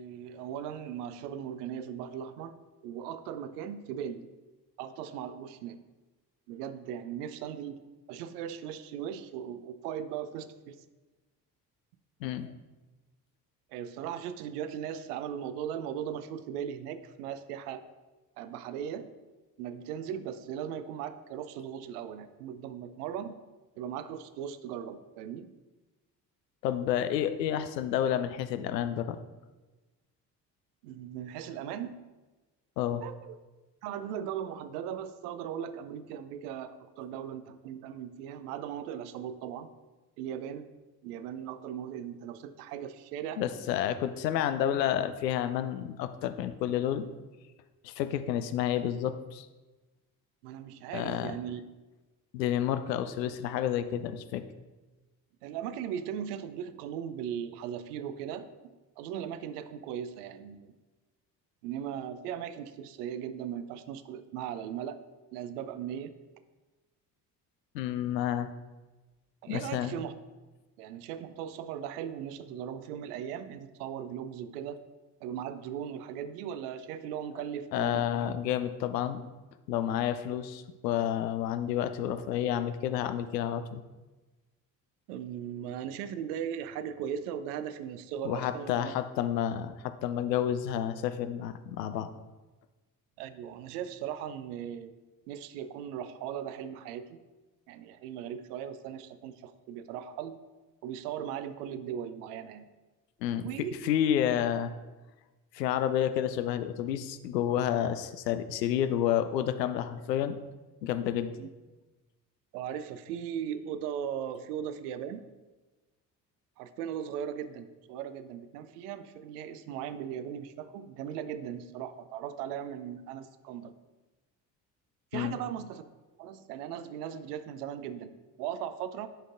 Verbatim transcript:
اولا مع الشعاب المرجانيه في البحر الاحمر، واكتر مكان في بالي اغطس مع القروش هناك بجد. يعني نفسي انزل اشوف قرش وش لوش وفايت بقى فيس تو فيس. مم. الصراحه شفت فيديوهات لناس عملوا الموضوع ده، الموضوع ده مشهور في بالي هناك، اسمها سياحه بحريه، انك بتنزل بس لازم يكون معاك رخصه غوص الاول، يعني تكون بتضم- متمرن يبقى معاك رخصه غوص تجرب، فاهمني؟ طب ايه ايه احسن دولة من حيث الامان بقى؟ من حيث الامان اه. انا عدد لك دوله محدده، بس اقدر اقول لك امريكا. امريكا اكتر دوله انت هتكون متامن فيها، ما عدا مناطق العصابات طبعا. اليابان اليابان من اكتر المناطق اللي انت لو سبت حاجه في الشارع. بس آه، كنت سامع عن دولة فيها امان اكتر من كل دول، مش فاكر كان اسمها ايه بالظبط. ما انا مش عارف يعني. آه دنمارك او سويسرا حاجة زي كده، مش فاكر. الاماكن اللي بيتم فيها تطبيق القانون بالحذافير وكده، اظن الاماكن دي هتكون كويسه يعني. انما في اماكن كتير سيئه جدا ما ينفعش نذكر اسمها على الملأ لاسباب امنيه. أمم، آه، ايه رايك في مثلا. المحتوى؟ يعني شايف محتوى السفر ده حلو ونفسك تجربه في يوم من الايام، انت تصور فلوجز وكده يبقى معاك درون والحاجات دي، ولا شايف اللي هو مكلف و... آه جامد طبعا، لو معايا فلوس و... وعندي وقت ورفاهية أعمل كده، هعمل كده على طول. ما انا شايف ان ده حاجه كويسه، وده هدفي من الصغر اصلا وحتى فانا. حتى ما حتى ما أتجوز هسافر مع, مع بعض. ايوه انا شايف الصراحه ان نفسي اكون رحاله، ده حلم حياتي. يعني حلم غريب شويه، بس انا نفسي اكون شخص بيترحل وبيصور معالم كل الدول المعينه يعني. أمم، و في في آه، في عربية كده شبه الأتوبيس، جواها س- سر- سرير وأوضة كاملة حرفيا، جامدة جدا. وعارف في اوضه في اوضه في اليابان، حرفيا اوضه صغيره جدا صغيره جدا بتنام فيها، مش فاكر ليها اسم معين بالياباني مش فاكره، جميله جدا الصراحه، اتعرفت عليها من انس اسكندر. في حاجه بقى أمم. مستفزه خالص، يعني انس بينزل فيديوهات من زمان جدا، وقطع فتره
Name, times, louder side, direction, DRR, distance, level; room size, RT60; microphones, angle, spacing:
voice 1, 0.0-2.6 2.8-4.3 4.8-5.8 6.5-7.8 8.1-10.8 13.7-17.8 18.4-19.1 19.6-23.4 23.8-25.5 30.8-32.0 33.0-33.4 33.8-39.7 40.2-40.7 41.0-43.4 50.4-51.6 55.4-58.5 59.0-60.7 61.6-65.0 65.3-66.1 69.4-70.1 70.8-74.8 75.2-78.3 85.1-88.9 93.2-94.9 95.3-97.2 97.7-100.4 100.8-102.7 103.4-103.8 111.4-111.5 112.5-115.3 116.6-123.7 125.1-125.8 126.2-129.1, right 9 dB, 65° right, 11 dB, 0.6 m, -38 dB
voice 2, 26.6-29.2 32.8-33.0 43.4-47.1 47.8-49.5 50.9-51.3 52.3-54.4 67.7-68.5 69.5-69.9 77.7-79.3 79.7-83.8 88.2-89.7 90.0-92.1 103.2-103.5 103.8-104.7 105.5-110.4 110.8-111.3 125.1-125.4, left 10 dB, 80° left, 10 dB, 0.6 m, -30 dB
10.0 x 5.2 x 2.5 m, 1.2 s
figure-of-eight pair, 50°, 49 cm